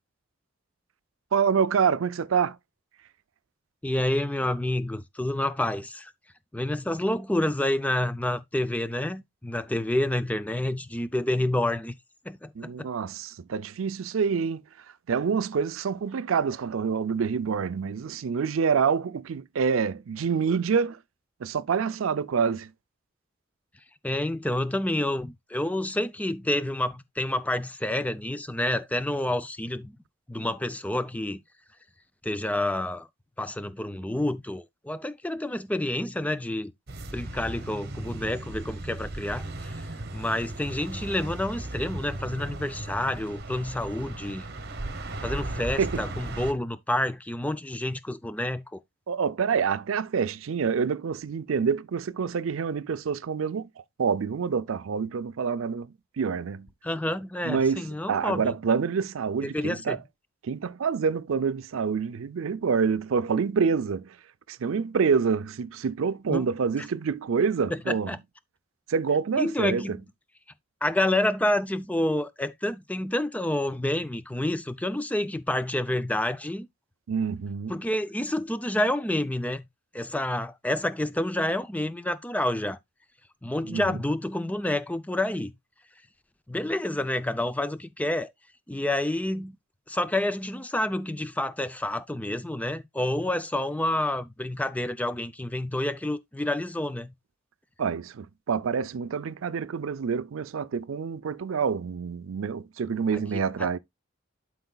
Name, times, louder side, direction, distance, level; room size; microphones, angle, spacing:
voice 1, 1.3-2.6 12.6-14.6 15.1-21.0 21.4-22.7 45.8-46.0 49.1-53.7 54.0-55.9 56.2-56.7 57.4-60.0 60.4-64.2 64.5-68.1 68.9-70.0 77.1-77.7 83.7-84.0 97.8-103.8, right 6 dB, 75° right, 0.4 m, -27 dB
voice 2, 3.8-6.1 6.5-11.9 12.3-12.9 24.0-29.9 30.3-31.4 32.2-33.1 33.4-36.7 37.1-39.8 40.1-44.5 45.2-48.8 56.8-58.5 59.4-60.0 66.3-66.5 67.7-68.2 69.4-70.0 70.8-76.7 77.7-79.6 79.9-82.8 83.4-85.5 86.5-88.3 88.7-89.6 89.9-97.1 103.1-103.7, left 1 dB, 5° left, 0.4 m, -28 dB
sound 1, 36.9-46.5, right 2 dB, 50° right, 1.0 m, -36 dB
12.0 x 4.7 x 2.3 m
head